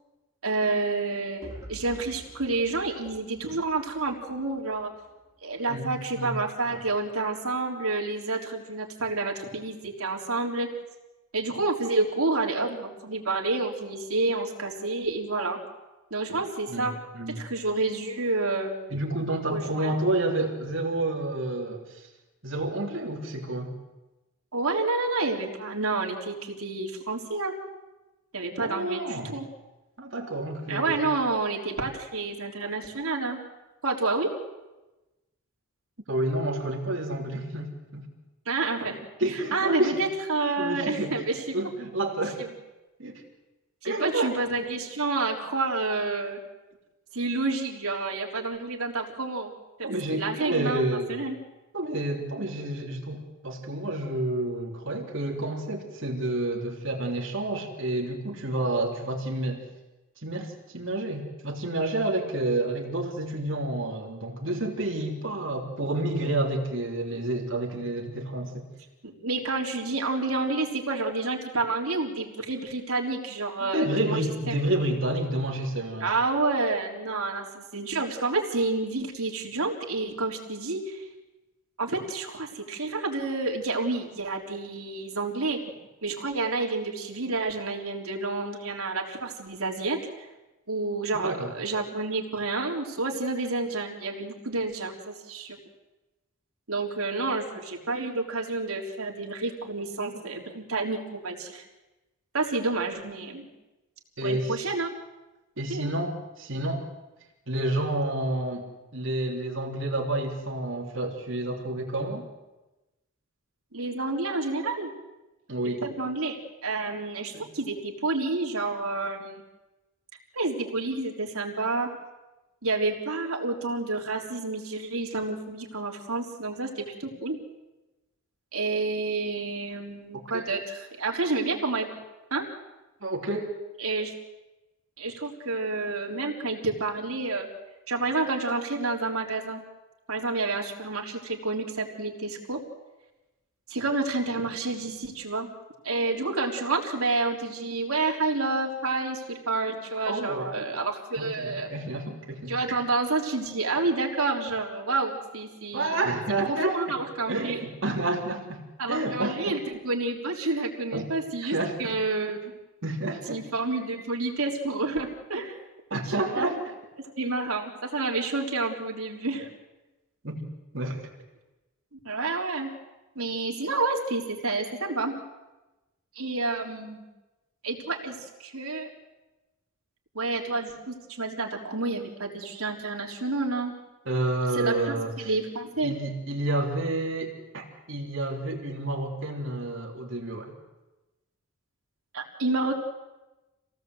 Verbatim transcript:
euh, j'ai l'impression que les gens, ils étaient toujours entre eux en promo, genre la fac, c'est pas ma fac, et on était ensemble, les autres de notre fac dans notre pays, ils étaient ensemble. Et du coup, on faisait le cours, allez hop, on pouvait parler, on finissait, on se cassait, et voilà. Donc je pense que c'est ça. Mhm, Peut-être mhm. que j'aurais dû euh, Et du coup, dans ta promo à rejoindre. toi, il y avait zéro, euh, zéro anglais ou c'est quoi? Ouais, non, non, non, il y avait pas. Non, on était que des Français, hein. Il n'y avait pas d'anglais du tout. Ah, ah, d'accord, ok, Ah ouais, non, ok. on n'était pas très international, hein. Quoi, toi, oui? Ah oui, non, je connais pas les anglais. Ah, en fait. Ah, mais peut-être. euh, mais je sais pas. Là, Je t'as- sais je sais pas, tu me poses la question à croire. euh, C'est logique, genre, il n'y a pas d'anglais dans ta promo. Non, mais j'ai C'est la écouté, règle, non? Enfin, mais... c'est vrai. Non, mais, non, mais j'ai- j'ai- je trouve... Parce que moi, je croyais que le concept, c'est de, de faire un échange et du coup, tu vas, tu vas t'immer- t'immer- t'immerger. Tu vas t'immerger avec, euh, avec d'autres étudiants euh, donc de ce pays, pas pour migrer avec les, les- avec les, les Français. Mais quand tu dis anglais-anglais, c'est quoi? Genre des gens qui parlent anglais ou des vrais Britanniques, genre Des euh, vrais, de Brit- Manchester? des vrais Britanniques de Manchester United. Ah ouais, non, non, ça c'est dur. Parce qu'en fait, c'est une ville qui est étudiante et comme je t'ai dit, en fait, je crois que c'est très rare de... il y a, oui, il y a des Anglais, mais je crois qu'il y en a, ils viennent de petits villages, il y en a, ils viennent de Londres, il y en a, la plupart, c'est des Asiates ou genre D'accord. euh, japonais, coréens, soit sinon des Indiens. Il y avait beaucoup d'Indiens, ça c'est sûr. Donc euh, non, je j'ai pas eu l'occasion de faire des vraies connaissances euh, britanniques, on va dire. Ça, c'est dommage, mais pour une Et, prochaine, hein. et Ok, hein. sinon, sinon, les gens, les, les Anglais là-bas, ils sont, tu, as- tu les as trouvés comment? Les Anglais en général, le Oui. peuple anglais, euh, je trouve qu'ils étaient polis, genre, euh, ouais, ils étaient polis, ils étaient sympas. Il n'y avait pas autant de racisme, je dirais, islamophobie comme en France, donc ça, c'était plutôt cool. Et euh, Ok. quoi d'autre? Après, j'aimais bien comment ils... Hein? Ok. Et je, et je trouve que même quand ils te parlaient, euh, genre par exemple, quand tu rentrais dans un magasin, par exemple, il y avait un supermarché très connu qui s'appelait Tesco. C'est comme notre intermarché d'ici, tu vois. Et du coup, quand tu rentres, ben, on te dit, ouais, hi love, hi sweetheart, tu vois, genre, Oh, euh, alors que, ok, euh, ok, tu vois, ok. t'entends ça, tu dis, ah oui, d'accord, genre, waouh, c'est, c'est, c'est profond, hein, alors qu'en vrai, alors qu'en vrai, elle te connaît pas, tu la connais pas, c'est juste que c'est une formule de politesse pour eux, tu vois. C'était marrant. Ça, ça m'avait choqué un peu au début. Ouais, ouais. Mais sinon, ouais, c'était, c'est, c'est sympa. Et, euh, et toi, est-ce que... Ouais, toi, du coup, tu m'as dit dans ta promo, il n'y avait pas d'étudiants internationaux, non? C'est la plupart, Euh, c'était des Français. il, y il y avait, il y avait une Marocaine euh, au début, ouais. Ils Maroc...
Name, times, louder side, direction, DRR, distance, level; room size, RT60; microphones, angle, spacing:
voice 1, 0.4-4.9 5.4-10.7 11.3-15.6 16.1-17.0 17.3-18.9 19.5-20.0 24.5-27.6 28.3-29.5 30.7-33.5 33.8-34.3 38.5-39.0 39.3-41.6 42.4-42.5 43.8-46.4 47.1-49.5 49.8-51.4 69.0-74.2 74.5-74.6 76.0-81.0 81.8-85.6 86.0-90.3 90.7-95.6 96.7-101.6 102.3-103.5 104.2-104.9 105.7-105.9 113.7-114.9 115.8-119.4 120.3-121.9 122.6-127.4 128.5-131.9 132.3-132.5 133.8-134.1 135.0-137.5 137.9-139.6 140.1-142.6 143.7-145.5 145.8-151.7 152.5-156.0 156.5-157.6 158.8-162.5 163.3-165.6 166.1-166.5 167.2-169.5 171.9-172.7 173.2-175.1 176.2-177.1 177.6-178.9 180.1-183.7 184.5-185.9 192.1-192.7, right 3 dB, 80° right, 0 dB, 3.7 m, -29 dB
sound 1, 1.4-5.3, equal, 15° right, 3.6 m, -48 dB
voice 2, 5.7-6.4 6.7-6.8 16.7-17.4 18.9-22.0 22.4-23.8 28.6-29.3 30.0-31.1 36.1-38.1 39.2-40.0 40.6-41.2 41.5-42.4 43.0-43.2 43.8-44.3 49.8-51.2 51.7-59.7 60.2-68.7 73.6-76.1 91.1-91.5 104.2-104.6 105.6-106.8 107.5-108.7 108.9-112.3 115.5-115.8 117.3-117.5 130.1-130.4 133.0-133.5 150.1-150.5 151.2-152.8 155.7-157.0 157.3-158.6 158.9-159.6 160.9-161.0 161.4-161.9 162.8-163.4 165.9-166.7 170.2-170.4 170.7-171.0 184.1-185.3 185.8-190.5, right 2 dB, 60° right, 0 dB, 3.4 m, -29 dB
26.5 x 18.0 x 8.0 m, 1.1 s
head